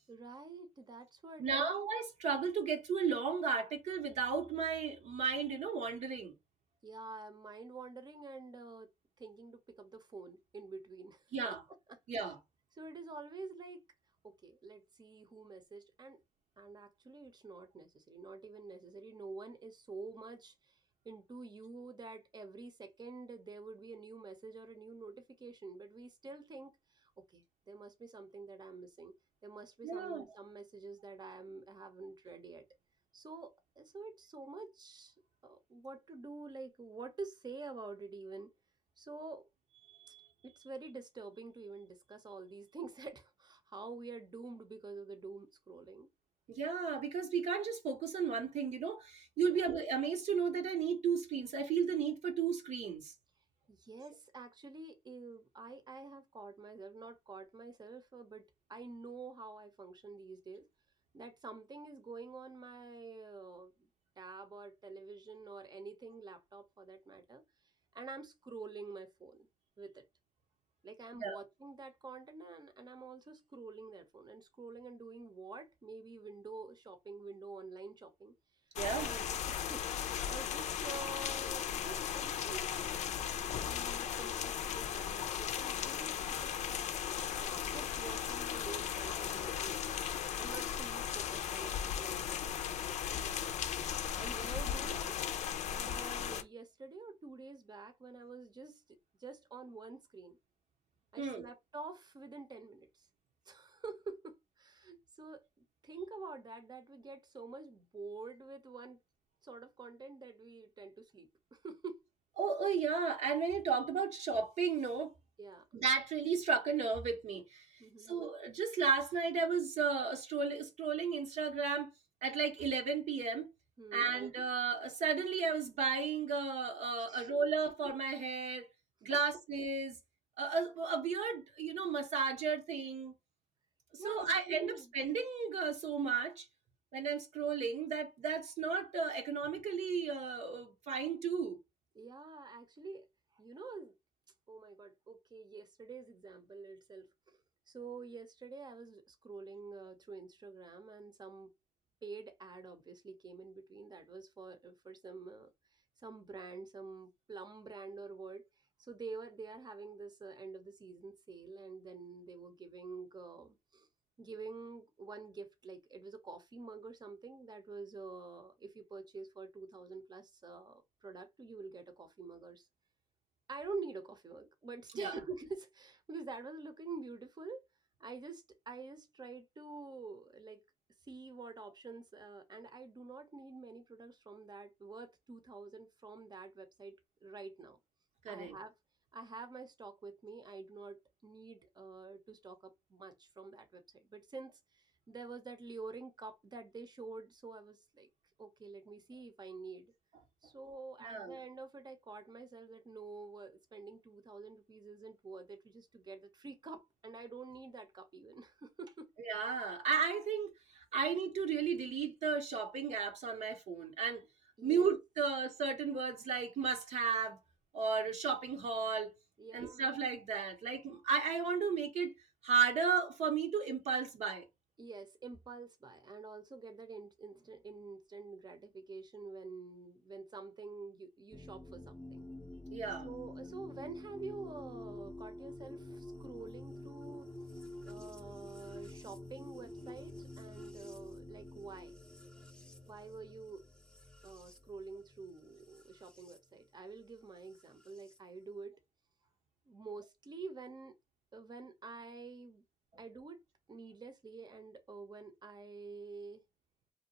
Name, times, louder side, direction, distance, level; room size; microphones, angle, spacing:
voice 1, 0.1-1.7 6.8-8.9 9.2-11.6 11.9-12.3 12.7-13.8 14.2-16.2 16.6-20.8 21.0-29.1 29.4-32.6 33.1-35.1 35.4-38.5 39.0-39.5 40.1-40.2 40.4-46.1 49.4-49.7 53.7-60.7 61.1-63.7 64.2-67.4 67.9-69.5 69.8-70.0 70.8-78.3 78.9-86.8 87.4-90.0 90.4-95.2 95.7-100.4 101.1-103.1 103.4-105.4 105.8-109.0 109.4-112.0 115.4-115.7 117.8-118.1 123.8-124.2 127.0-127.3 129.1-129.2 134.0-134.9 141.9-143.1 143.3-143.9 144.5-147.4 147.7-151.5 152.0-158.4 158.8-163.9 164.2-172.7 173.5-177.6 178.0-180.6 181.0-186.9 187.2-187.8 188.3-188.7 189.1-198.1 198.4-199.9 200.4-209.1 214.6-214.9 219.4-219.8 224.8-232.2 233.0-237.3 237.8-241.9 242.8-243.6 244.2-248.7 249.7-250.9 251.3-252.6 253.0-253.4 253.7-256.4, right 4 dB, 35° right, 0.8 m, -48 dB
voice 2, 1.4-6.3 11.3-11.6 12.1-12.4 29.8-30.3 40.0-40.3 46.5-53.1 71.2-71.4 78.8-79.1 101.2-101.5 112.4-115.1 115.7-117.7 118.0-121.9 122.2-123.5 123.9-128.7 129.0-130.0 130.4-133.1 134.0-136.5 136.9-141.6 174.9-175.1 188.2-188.5 201.0-201.4 209.2-210.5 210.7-214.2 214.6-217.4 217.7-219.1 219.5-222.1 222.4-224.4 232.7-233.1, right 6 dB, 75° right, 0.8 m, -34 dB
sound 1, 78.8-96.4, left 9 dB, 75° left, 0.5 m, -37 dB
sound 2, 231.3-246.4 247.5-248.2, left 1 dB, 5° left, 0.6 m, -49 dB
2.7 x 2.2 x 2.8 m
supercardioid pair, 55°, 12 cm